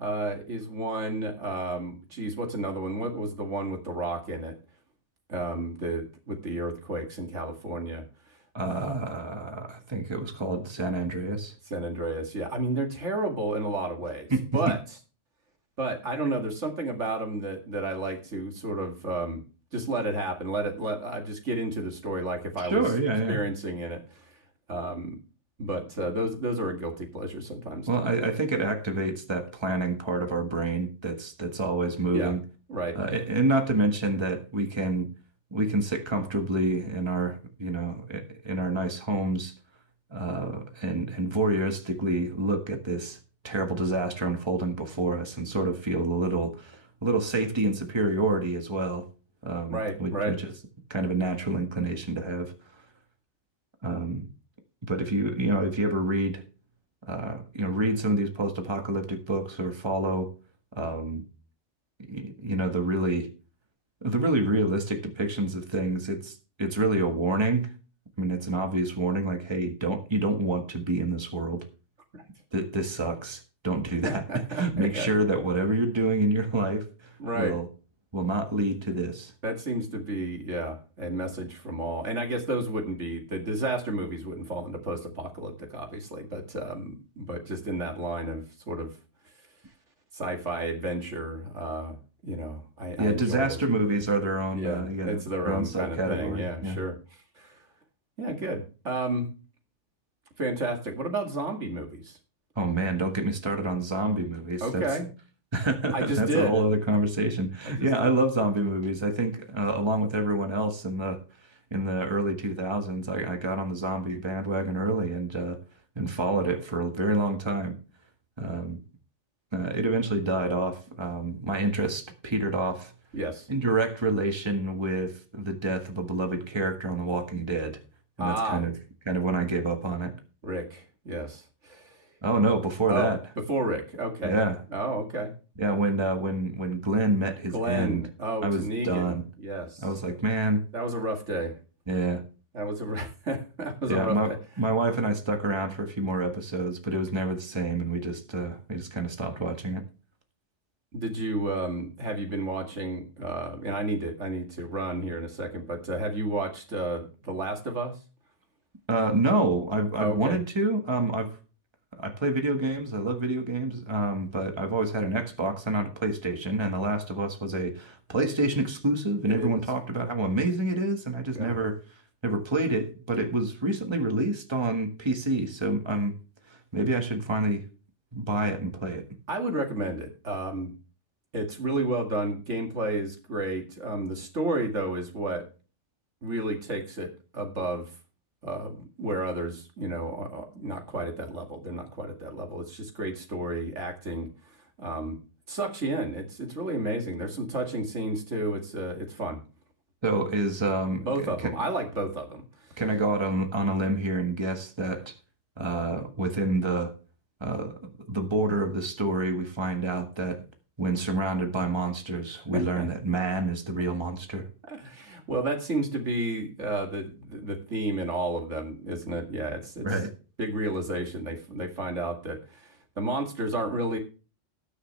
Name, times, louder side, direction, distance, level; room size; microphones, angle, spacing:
voice 1, 0.0-4.5 5.3-8.0 8.6-9.0 11.7-14.8 15.8-19.4 19.7-22.8 23.3-24.3 24.7-25.2 25.6-28.1 32.1-32.3 32.7-33.0 49.7-50.3 72.1-72.2 74.0-75.1 77.2-77.6 79.4-88.9 90.1-92.0 92.2-93.6 94.5-97.0 97.4-97.6 98.2-99.3 100.4-102.2 104.6-105.1 105.9-106.6 107.6-108.1 123.1-123.5 128.2-128.6 130.4-132.0 132.9-133.1 133.5-134.4 134.7-135.3 137.5-139.9 140.7-141.6 142.5-144.4 150.9-157.9 160.0-160.4 169.3-169.6 171.3-171.6 179.3-180.7 181.3-185.4 186.2-187.9 188.4-195.2 195.5-199.4 201.0-202.4 212.5-212.9 214.7-219.9 220.4-224.0, right 2 dB, 70° right, 2.6 m, -31 dB
voice 2, 8.5-11.5 14.3-14.7 22.6-23.4 27.9-32.4 32.9-35.1 35.5-39.5 40.1-43.2 43.4-49.0 49.4-50.5 50.9-52.5 53.8-54.3 54.8-56.4 57.1-60.3 60.7-61.2 62.1-63.3 64.0-67.7 68.2-71.6 72.5-74.2 74.5-76.9 77.3-77.7 78.1-79.3 93.0-96.8 102.5-104.8 105.5-111.2 111.7-115.6 115.9-117.7 118.4-118.8 119.5-122.9 123.5-127.8 128.2-128.7 129.0-130.1 132.2-133.2 134.2-134.6 135.6-138.0 138.4-139.2 139.8-140.6 141.9-142.2 143.9-149.8 158.9-161.4 162.0-171.8 172.2-176.2 176.7-177.6 178.1-179.0 200.0-201.6 202.8-205.1 205.6-206.9 207.4-210.4 210.8-214.5 219.8-220.1, right 2 dB, 20° right, 1.6 m, -27 dB
19.5 x 6.5 x 3.3 m
omnidirectional pair, 1.3 m